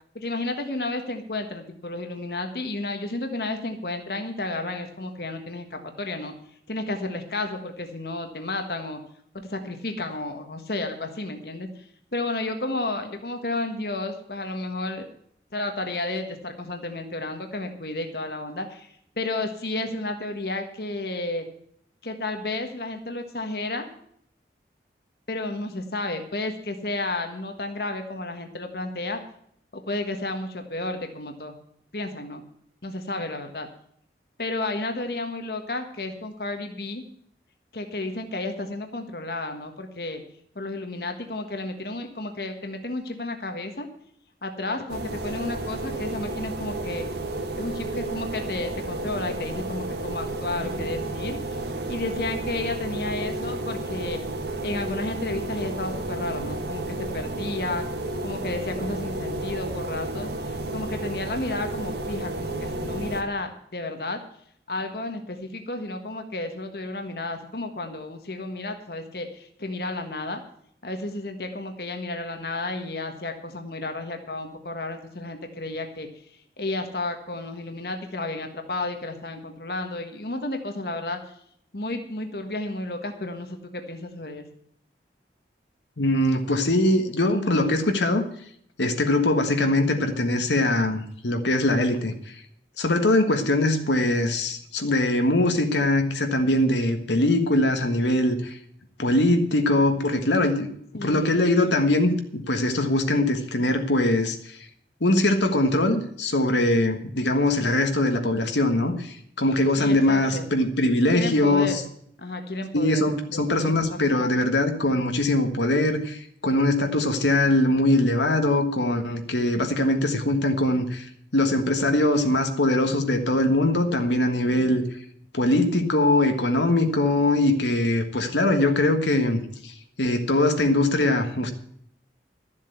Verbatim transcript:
Porque imagínate que una vez te encuentran, tipo los Illuminati, y una, yo siento que una vez te encuentran y te agarran, es como que ya no tienes escapatoria, ¿no? Tienes que hacerles caso porque si no te matan o, o te sacrifican o, o no sé, algo así, ¿me entiendes? Pero bueno, yo como, yo como creo en Dios, pues a lo mejor trataría de, de estar constantemente orando, que me cuide y toda la onda. Pero sí es una teoría que, que tal vez la gente lo exagera, pero no se sabe. Puede que sea no tan grave como la gente lo plantea, o puede que sea mucho peor de como todos piensan, ¿no? No se sabe la verdad. Pero hay una teoría muy loca que es con Cardi B, que, que dicen que ella está siendo controlada, ¿no? Porque por los Illuminati como que le metieron, un- como que te meten un chip en la cabeza, atrás, como que te ponen una cosa que esa máquina es como que, es un chip que es como que te, te controla y te dice como que cómo actuar o qué decir. Y decían que ella tenía eso porque en algunas entrevistas ella estaba súper rara, ¿no? Como que se perdía, como que decía cosas sin sentido por ratos, como que tenía la mirada como fija, como que si no mirara de verdad algo en específico, sino como que solo tuviera una mirada, así como cuando un ciego mira, tú sabes que, que mira a la nada. A veces se sentía como que ella mirara a la nada y hacía cosas muy raras y actuaba un poco raro, entonces la gente creía que ella estaba con los Illuminati, que la habían atrapado y que la estaban controlando y, y un montón de cosas, la verdad, muy, muy turbias y muy locas, pero no sé tú qué piensas sobre eso. Mm, pues sí, yo por lo que he escuchado, este grupo básicamente pertenece a lo que es la élite, sobre todo en cuestiones pues de música, quizá también de películas a nivel político, porque claro, por lo que he Sí, leído también, pues estos buscan tes- tener pues un cierto control sobre, digamos, el resto de la población, ¿no? Como que sí, gozan de más exacto. pri- Quieren privilegios, poder, ajá, quieren sí, poder, son, son es, personas, pero de exactamente. verdad con muchísimo poder, con un estatus social muy elevado, con que básicamente se juntan con los empresarios más poderosos de todo el mundo, también a nivel político, económico, y que, pues claro, yo creo que eh, toda esta industria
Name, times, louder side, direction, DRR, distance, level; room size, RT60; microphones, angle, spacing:
voice 1, 0.1-6.3 6.7-9.0 9.3-15.1 15.5-18.9 19.2-21.5 22.0-23.8 25.3-29.2 29.7-31.5 31.9-32.4 32.8-33.7 34.4-37.0 37.7-40.2 40.5-43.9 44.4-47.1 47.6-51.4 51.9-54.2 54.6-57.9 58.2-64.2 64.7-70.4 70.8-76.1 76.6-81.2 81.7-84.4 100.9-101.4 109.8-110.5 111.1-111.8 112.2-114.4, left 2 dB, 60° left, 5 dB, 1.5 m, -32 dB
sound 1, 44.9-63.2, right 2 dB, 70° right, 1.9 m, -32 dB
voice 2, 86.0-88.2 88.8-92.3 92.8-98.6 99.0-100.7 100.9-104.4 105.0-111.8 112.7-124.8 125.3-131.5, left 1 dB, 85° left, 6 dB, 1.6 m, -22 dB
13.0 x 7.5 x 7.9 m, 0.66 s
head